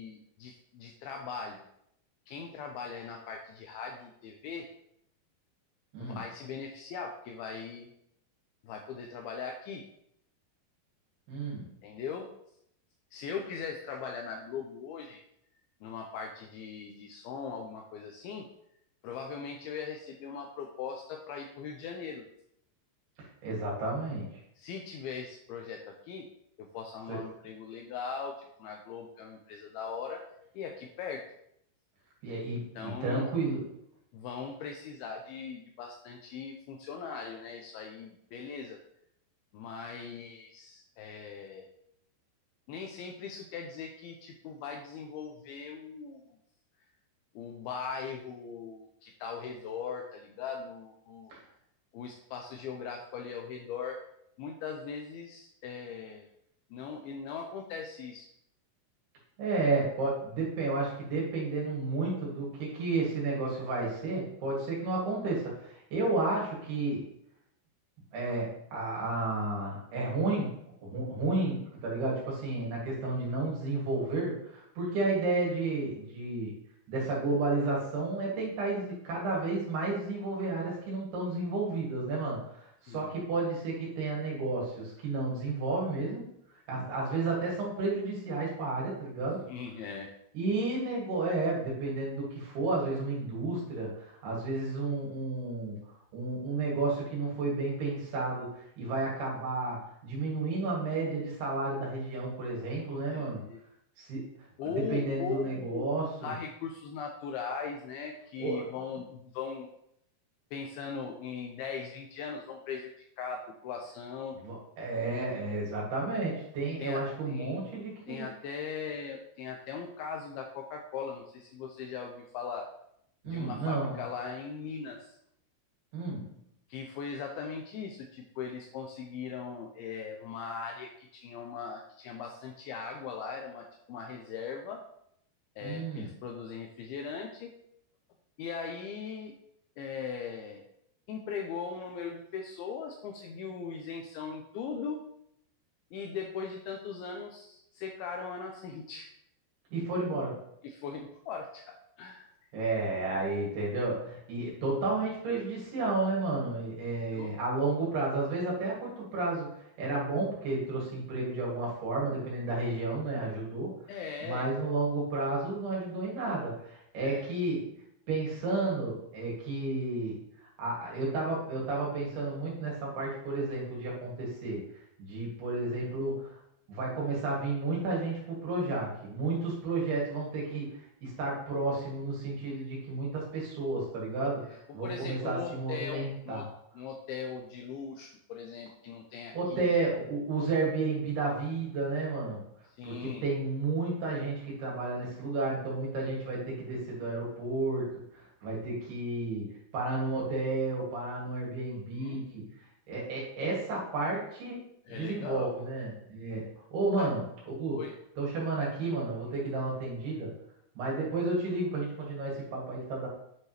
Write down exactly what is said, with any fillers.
de, de trabalho, quem trabalha aí na parte de rádio e T V uhum. vai se beneficiar, porque vai, vai poder trabalhar aqui. Uhum. Entendeu? Se eu quisesse trabalhar na Globo hoje, numa parte de, de som, alguma coisa assim, provavelmente eu ia receber uma proposta para ir para o Rio de Janeiro. Exatamente. Se tiver esse projeto aqui, eu posso arrumar um emprego legal, tipo na Globo, que é uma empresa da hora, e aqui perto. E aí, então, tranquilo. Vão precisar de, de bastante funcionário, né? Isso aí, beleza. Mas é, nem sempre isso quer dizer que tipo, vai desenvolver o, o bairro que tá ao redor, tá ligado? O, o, o espaço geográfico ali ao redor. Muitas vezes é, não, não acontece isso. É, pode, depende, eu acho que dependendo muito do que, que esse negócio vai ser, pode ser que não aconteça. Eu acho que é, a, a, é ruim, ruim, tá ligado? Tipo assim, na questão de não desenvolver, porque a ideia de, de, dessa globalização é tentar cada vez mais desenvolver áreas que não estão desenvolvidas, né, mano? Só que pode ser que tenha negócios que não desenvolvem mesmo. Às vezes até são prejudiciais para a área, tá ligado? Sim, é. E, negócio, é, dependendo do que for, às vezes uma indústria, às vezes um, um, um, um negócio que não foi bem pensado e vai acabar diminuindo a média de salário da região, por exemplo, né, mano? Se, ou, dependendo ou, do negócio. Há recursos naturais, né, que vão, vão, pensando em dez, vinte anos, vão prejudicar a população. É, exatamente. Tem, tem eu acho que um monte de que... Tem até, tem até um caso da Coca-Cola, não sei se você já ouviu falar, de uma hum, fábrica não. lá em Minas. Hum. Que foi exatamente isso. Tipo, eles conseguiram é, uma área que tinha, uma, que tinha bastante água lá, era uma, tipo, uma reserva, é, hum. que eles produzem refrigerante. E aí... É, empregou um número de pessoas, conseguiu isenção em tudo e depois de tantos anos secaram a nascente. E foi embora. E foi embora, tchau. É, aí, entendeu? E totalmente prejudicial, né, mano? É, a longo prazo, às vezes até a curto prazo era bom, porque trouxe emprego de alguma forma, dependendo da região, né, ajudou. É. Mas no longo prazo não ajudou em nada. É que, pensando, é que... Ah, eu tava, eu tava pensando muito nessa parte, por exemplo, de acontecer, de, por exemplo, vai começar a vir muita gente pro Projac, muitos projetos vão ter que estar próximos no sentido de que muitas pessoas, tá ligado? Vão por exemplo, começar um a se hotel, movimentar. Um hotel de luxo, por exemplo, que não tem aqui. Hotel, os Airbnb da vida, né, mano? Sim. Porque tem muita gente que trabalha nesse lugar, então muita gente vai ter que descer do aeroporto, vai ter que parar no hotel, parar no Airbnb. É, é, essa parte é desenvolve, né? É. Ô, mano, ô, Gu, estão chamando aqui, mano, vou ter que dar uma atendida, mas depois eu te ligo pra gente continuar esse papo aí, tá?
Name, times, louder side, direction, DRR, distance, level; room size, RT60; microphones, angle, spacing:
voice 1, 0.0-1.7 2.3-4.7 6.0-7.9 8.6-9.8 11.8-12.3 13.1-15.2 15.8-18.5 19.0-22.2 24.6-26.3 26.6-28.3 28.6-30.2 30.5-31.2 32.8-33.3 34.1-38.8 39.5-41.7 42.7-46.2 47.4-51.3 51.9-54.0 54.4-56.3 56.7-58.3 82.9-83.1 89.4-90.1 103.1-103.6 104.6-109.7 110.5-114.4 116.8-117.5 118.1-122.7 123.3-125.2 126.7-134.8 135.6-137.5 138.4-139.4 139.8-140.6 141.1-145.0 145.9-149.1 150.6-152.3 156.8-157.3 163.9-164.5 167.0-167.3 184.5-189.7 192.8-193.3 201.9-202.3 204.9-205.5 207.0-207.1 207.8-208.0, left 6 dB, 85° left, 2 dB, 2.2 m, -40 dB
voice 2, 11.3-11.6 23.4-24.4 27.1-27.2 32.2-33.7 51.3-51.4 59.4-67.1 68.1-76.6 76.9-86.3 86.7-89.5 90.3-95.8 96.1-103.4 104.0-104.3 104.6-106.3 108.4-108.7 114.4-118.3 123.2-123.9 125.9-126.4 135.6-136.1 149.7-150.4 152.5-163.7 164.2-167.7 168.1-170.2 170.6-174.6 175.0-176.4 176.7-186.4 189.3-192.4 192.8-199.5 199.7-202.5 202.9-204.6 204.9-207.8 208.2-210.3 210.8-213.1, right 3 dB, 65° right, -3 dB, 3.7 m, -32 dB
9.1 x 4.7 x 3.0 m, 0.73 s
omnidirectional pair, 5.0 m